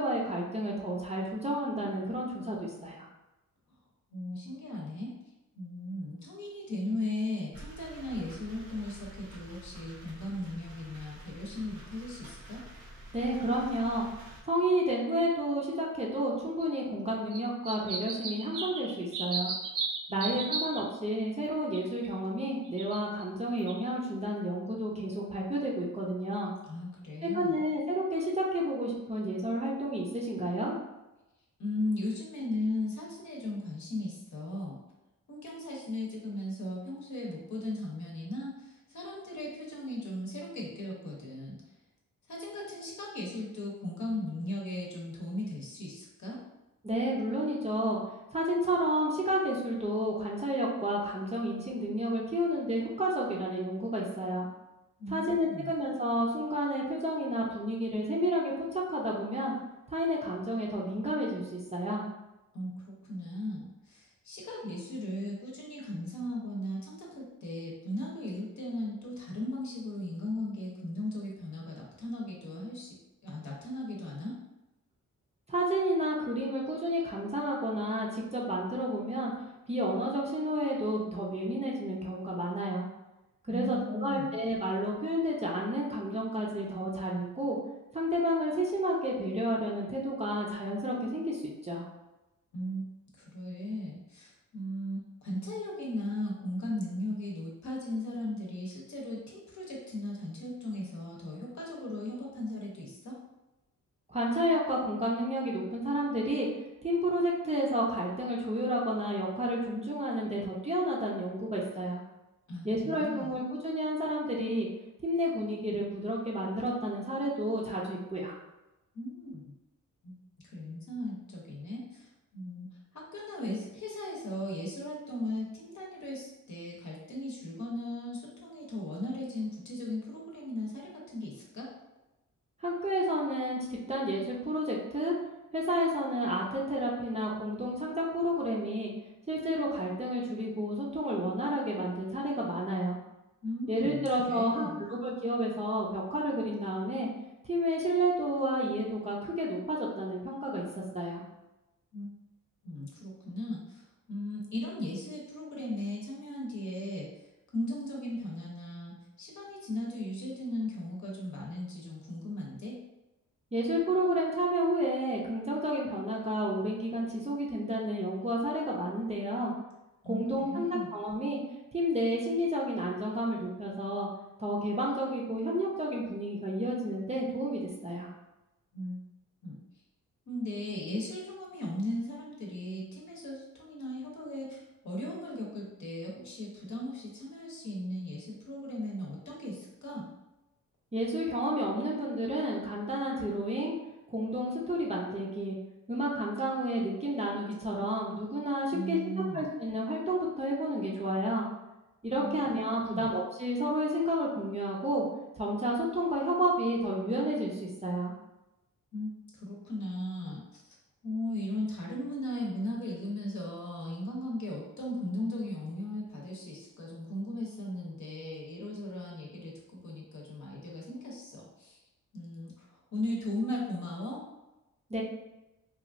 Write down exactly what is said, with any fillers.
와의 갈등을 더 잘 조정한다는 그런 조사도 있어요. 어, 신기하네. 음, 성인이 된 후에 창작이나 예술 활동을 시작해도 혹시 공감 능력이나 배려심이 높아질 수 있을까? 네, 그럼요. 성인이 된 후에도 시작해도 충분히 공감 능력과 배려심이 향상될 수 있어요. 나이에 상관없이 새로운 예술 경험이 뇌와 감정에 영향을 준다는 연구도 계속 발표되고 있거든요. 아, 그래. 최근에 새롭게 시작해보고 싶은 예술 활동이 있으신가요? 음, 요즘에는 사진에 좀 관심이 있어. 풍경 사진을 찍으면서 평소에 못 보던 장면이나 사람들의 표정이 좀 새롭게 느껴졌거든. 사진 같은 시각 예술도 공감 능력에 좀 도움이 될 수 있을까? 네, 물론이죠. 사진처럼 시각예술도 관찰력과 감정 인식 능력을 키우는 데 효과적이라는 연구가 있어요. 사진을 음, 찍으면서 순간의 표정이나 분위기를 세밀하게 포착하다 보면 타인의 감정에 더 민감해질 수 있어요. 어, 그렇구나. 시각 예술을 꾸준히 감상하거나 창작할 때 문학을 읽을 때는 또 다른 방식으로 인간관계에 긍정적인 변화가 나타나기도 할 수, 아, 나타나기도 하나? 사진이나 그림을 꾸준히 감상하거나 직접 만들어 보면 비언어적 신호에도 더 예민해지는 경우가 많아요. 그래서 대화할 음. 때 말로 표현되지 않는 감정까지 더 잘 읽고 상대방을 세심하게 배려하려는 태도가 자연스럽게 생길 수 있죠. 음, 그래. 음, 관찰력이나 공감 능력이 높아진 사람들이 실제로 팀 프로젝트나 단체 활동에서 더 효과적으로 협업한 사례도 있어? 관찰력과 공감 능력이 높은 사람들이 팀 프로젝트에서 갈등을 조율하거나 역할을 존중하는 데 더 뛰어나다는 연구가 있어요. 아, 예술 그래. 활동을 꾸준히 한 사람들이 팀 내 분위기를 부드럽게 만들었다는 사례도 자주 있고요. 음, 음, 그래, 인상적이네. 음, 학교나 웨- 회사에서 예술 활동을 팀 단위로 했을 때 갈등이 줄거나 소통이 더 원활해진 구체적인 프로그램이나 사례 같은 게 있을까? 학교에서는 집단 예술 프로젝트, 회사에서는 아트 테라피나 공동 창작 프로그램이 실제로 갈등을 줄이고 소통을 원활하게 만든 사례가 많아요. 예를 음, 들어서 한 그래. 글로벌 기업에서 벽화를 그린 다음에 팀의 신뢰도와 이해도가 크게 높아졌다는 평가가 있었어요. 음, 음, 그렇구나. 음, 이런 예술 프로그램에 참여한 뒤에 긍정적인 변화나 시간이 지나도 유지되는 경우가 좀 많은지 좀 궁금한데? 예술 프로그램 참여 후에 긍정적인 변화가 오랜 기간 지속이 된다는 연구와 사례가 많은데요. 어, 공동 창작 그래. 경험이 팀 내 심리적인 안정감을 높여서 더 개방적이고 협력적인 분위기가 이어지는데 도움이 됐어요. 음, 음. 근데 예술 경험이 없는 사람들이 팀에서 소통이나 협업에 어려움을 겪을 때 혹시 부담 없이 참여할 수 있는 예술 프로그램에는 어떤 게 있을까? 예술 경험이 없는 분들은 간단한 드로잉, 공동 스토리 만들기, 음악 감상 후에 느낌 나누기처럼 누구나 쉽게 시작할 음, 수 있는 활동부터 해보는 게 좋아요. 이렇게 하면 부담 음. 없이 서로의 생각을 공유하고 점차 소통과 협업이 더 유연해질 수 있어요. 음, 그렇구나. 어, 이런 다른 문화의 문학을 읽으면서 인간관계에 어떤 긍정적인 영향을 받을 수 있을까 좀 궁금했었는데, 이러저러한 얘기를 듣고 보니까 좀 아이디어가 생겼어. 음, 오늘 도움말 고마워. 네.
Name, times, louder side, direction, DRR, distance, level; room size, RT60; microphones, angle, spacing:
voice 1, 0.0-3.1 13.1-14.0 14.4-19.5 20.1-26.5 27.2-30.7 46.8-48.0 48.3-54.5 55.1-59.5 59.9-62.0 75.5-79.3 79.7-82.9 83.5-87.6 87.9-91.9 104.1-106.5 106.8-112.0 112.6-114.7 115.0-118.3 132.6-135.1 135.5-138.9 139.3-143.0 143.7-147.1 147.5-151.2 163.5-169.5 170.1-171.4 171.7-174.1 174.4-178.1 190.9-193.7 194.1-195.6 195.9-199.0 199.3-201.5 202.0-205.0 205.4-208.1 224.9-225.0, equal, 20° right, -3 dB, 0.6 m, -31 dB
voice 2, 4.1-5.1 5.5-12.6 20.1-20.4 26.6-27.6 31.6-34.8 35.3-41.6 42.3-46.4 55.0-55.7 62.5-72.9 73.2-74.3 83.5-84.3 92.5-92.9 93.2-103.2 112.5-113.3 118.9-119.5 120.0-120.1 120.5-122.7 122.9-131.7 143.4-144.8 151.9-152.1 152.6-157.2 157.5-162.8 170.0-170.9 178.7-179.0 179.4-179.6 180.3-190.1 198.7-199.4 202.2-202.4 202.8-203.2 208.9-210.7 211.0-221.8 222.1-224.2, left 1 dB, 55° left, -2 dB, 0.9 m, -37 dB
sound 1, 7.5-14.4, right 1 dB, 85° right, 0.9 m, -49 dB
sound 2, 13.4-13.5 15.0-15.1 16.1-16.2 16.6-16.7 17.3-20.8 21.7-22.1 22.7-23.2 23.7-23.8, right 4 dB, 65° right, 0.5 m, -35 dB
3.0 x 2.4 x 2.5 m, 0.98 s
cardioid pair, 85°, 34 cm